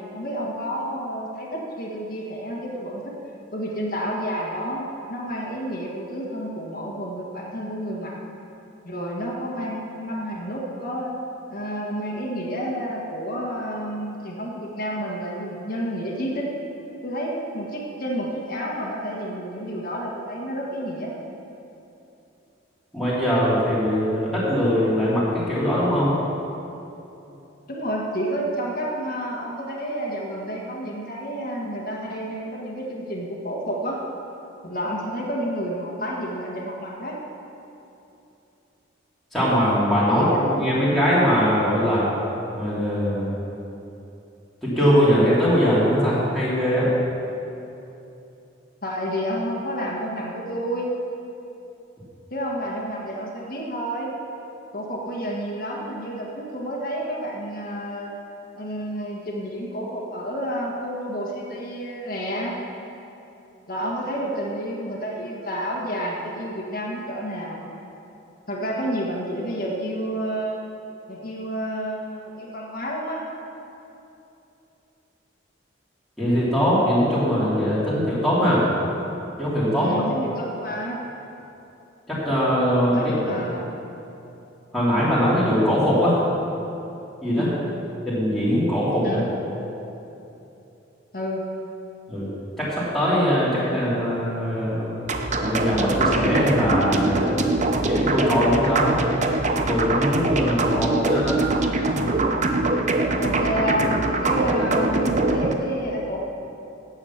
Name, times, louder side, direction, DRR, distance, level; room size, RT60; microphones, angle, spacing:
voice 1, 0.1-3.1 3.5-8.1 8.8-11.1 11.5-16.5 17.0-21.1 27.7-34.0 34.6-37.1 40.1-40.6 48.8-50.9 52.3-54.1 54.7-58.1 58.5-62.6 63.7-67.6 68.5-70.6 71.1-73.2 79.8-81.0 82.9-83.6 87.3-87.6 89.0-89.3 91.1-91.4 100.7-101.0 103.2-106.3, equal, 50° left, -3 dB, 1.6 m, -30 dB
voice 2, 22.9-26.1 39.3-42.1 42.6-43.3 44.6-46.9 76.2-78.6 79.4-79.9 82.1-83.0 84.7-86.2 87.2-87.5 88.0-89.1 92.1-92.3 92.6-94.9 95.4-99.0 99.7-101.4, equal, ahead, -10 dB, 3.0 m, -21 dB
sound 1, 95.1-105.5, right 2 dB, 40° right, 0.7 m, -23 dB
9.8 x 7.5 x 7.2 m, 2.9 s
head